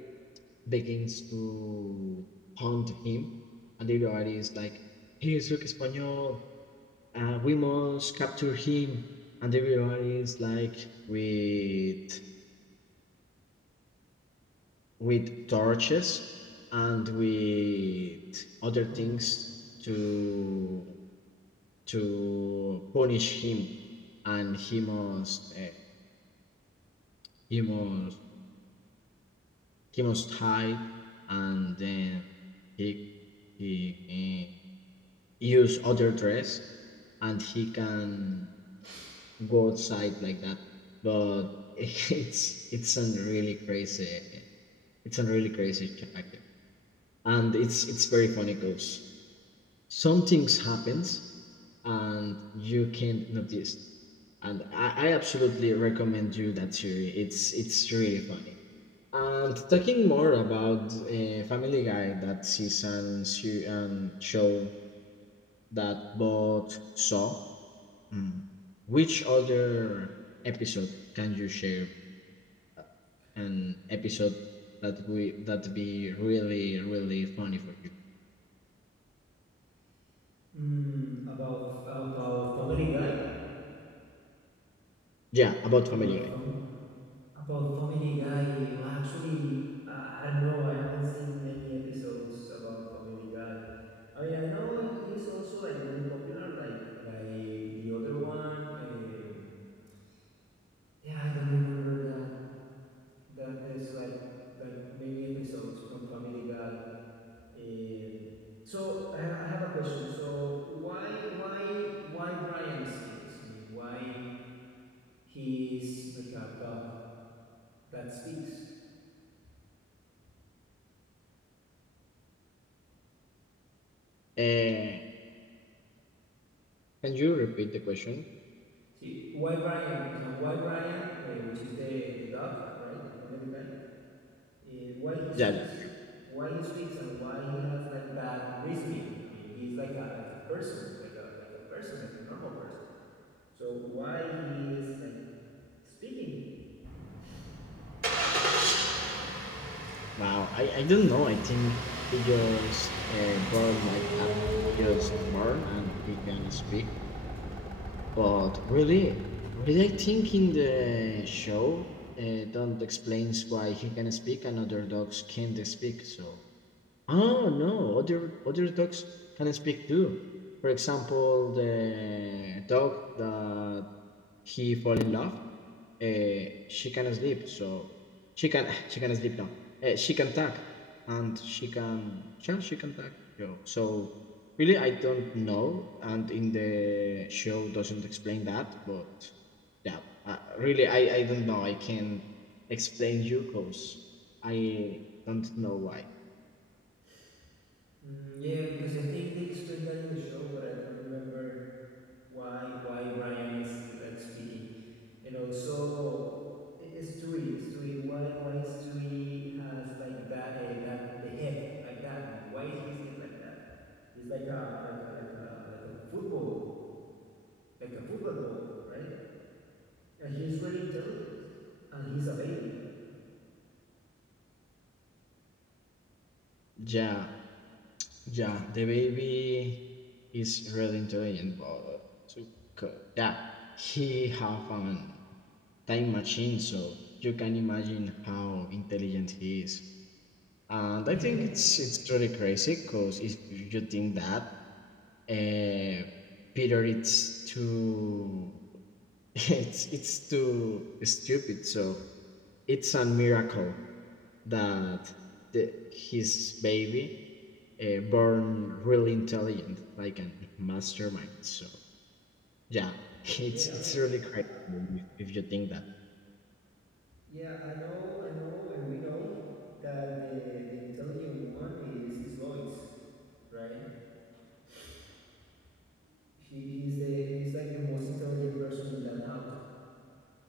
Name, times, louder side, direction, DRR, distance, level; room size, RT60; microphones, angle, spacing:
voice 1, 0.7-2.2 2.6-3.3 3.8-4.7 5.2-6.4 7.1-9.0 9.4-12.2 15.0-16.2 16.7-19.5 19.8-20.9 21.9-23.7 24.2-25.8 27.5-28.2 29.9-30.8 31.3-32.2 32.8-33.0 33.6-34.5 35.4-36.6 37.2-38.5 39.4-40.6 41.0-41.5 41.8-44.4 45.1-46.2 47.2-49.0 49.9-51.2 51.8-53.8 54.4-58.6 59.1-64.7 65.7-67.4 68.1-68.4 68.9-70.1 70.4-71.9 72.8-72.9 73.4-74.4 74.8-77.7 85.3-86.3 124.4-125.0 127.0-128.2 135.4-135.6 150.2-151.8 152.1-154.3 154.7-156.9 158.2-159.2 159.6-161.9 162.2-166.4 167.1-169.0 169.4-170.2 170.6-173.9 174.5-175.4 176.0-177.9 178.4-179.5 179.8-180.6 181.1-183.1 183.4-184.1 184.6-189.3 189.8-192.2 192.7-194.0 194.4-195.0 195.3-196.0 226.8-227.3 228.3-229.8 230.3-232.0 232.4-232.5 232.8-233.4 233.8-235.1 235.9-236.9 237.2-239.8 240.7-244.5 245.3-246.1 246.6-248.5 249.3-252.0 252.7-253.8 254.5-255.1 255.5-257.1 257.8-261.7 262.7-262.9 263.2-265.8, left 3 dB, 40° left, 10 dB, 0.5 m, -30 dB
voice 2, 38.8-39.1 80.5-83.2 85.9-86.5 87.3-89.6 89.9-93.6 94.1-99.5 101.0-102.3 103.3-104.1 104.5-106.8 107.5-108.2 108.7-114.3 115.3-116.8 117.9-118.6 129.0-133.7 134.6-135.6 136.2-140.2 140.5-142.7 143.6-145.1 145.8-146.4 147.2-147.5 197.0-197.3 198.0-201.7 202.3-204.9 205.2-206.4 206.8-211.6 211.8-213.6 214.1-216.6 217.8-219.1 220.2-221.4 221.9-222.7 241.1-241.4 263.5-264.0 264.3-264.6 267.3-269.4 269.7-272.8 273.5-273.8 274.7-275.0 276.0-276.1 276.4-279.5, right 1 dB, 80° right, -5 dB, 4.5 m, -37 dB
Engine starting, 146.8-162.1, equal, 55° right, 5.4 m, -35 dB
sound 1, 154.5-160.8, equal, 35° right, 1.6 m, -41 dB
21.5 x 18.0 x 8.7 m, 2.4 s
head